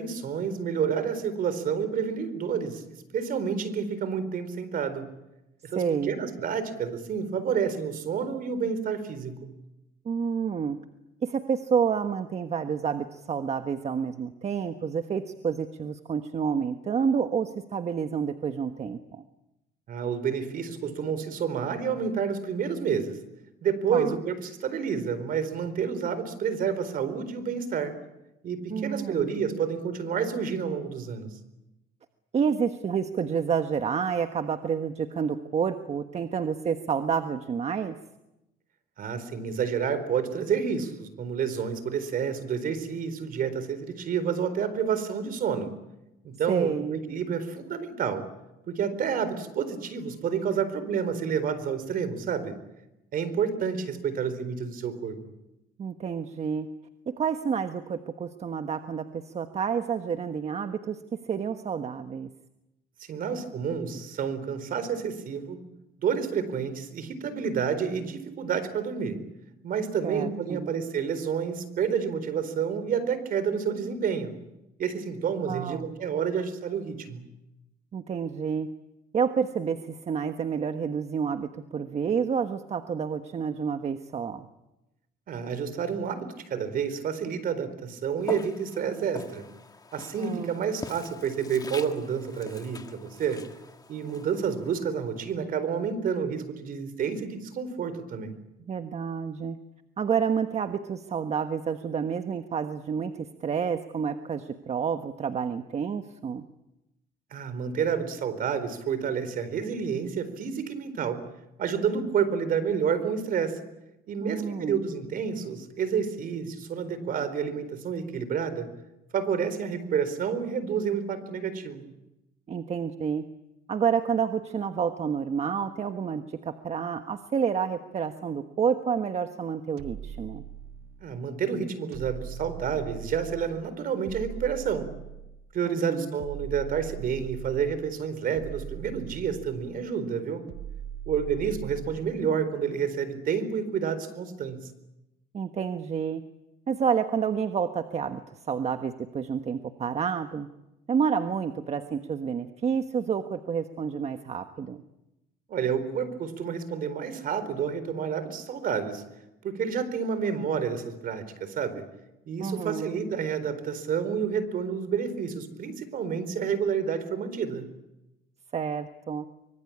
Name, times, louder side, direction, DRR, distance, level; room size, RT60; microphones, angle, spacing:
voice 1, 0.0-5.1 5.6-9.5 19.9-23.2 23.6-27.9 28.4-31.3 39.0-45.7 46.2-48.2 48.7-52.5 53.1-55.2 63.1-65.6 66.0-69.2 69.6-74.3 74.8-77.2 85.3-89.5 89.9-93.4 93.9-98.3 107.3-111.2 111.6-113.6 114.1-118.7 119.1-121.9 131.0-134.9 135.5-140.4 141.1-144.6 155.5-159.0 159.4-161.8 162.3-167.7, right 7 dB, 55° right, 13 dB, 4.3 m, -29 dB
voice 2, 5.7-6.2 10.0-10.8 11.2-19.2 23.9-24.2 28.7-29.3 32.3-37.9 46.5-46.9 55.8-56.7 57.1-62.3 70.0-70.7 75.5-75.9 77.9-78.7 79.1-84.5 90.2-90.7 98.6-99.6 100.0-106.4 114.2-114.8 122.5-123.2 123.7-130.4 135.6-136.2 145.3-146.2 146.7-150.5 150.9-154.8 162.4-163.0 168.5-169.3, right 6 dB, 40° right, 8 dB, 1.4 m, -29 dB
Walk footsteps, 88.2-95.3, left 4 dB, 20° left, 1.8 m, -43 dB
sound 1, 129.8-131.1 131.9-133.5 134.0-135.5 136.2-137.8 138.3-139.7 140.5-142.1, right 9 dB, 80° right, 1.6 m, -40 dB
25.0 x 24.5 x 8.7 m, 0.91 s
cardioid pair, 110°, 17 cm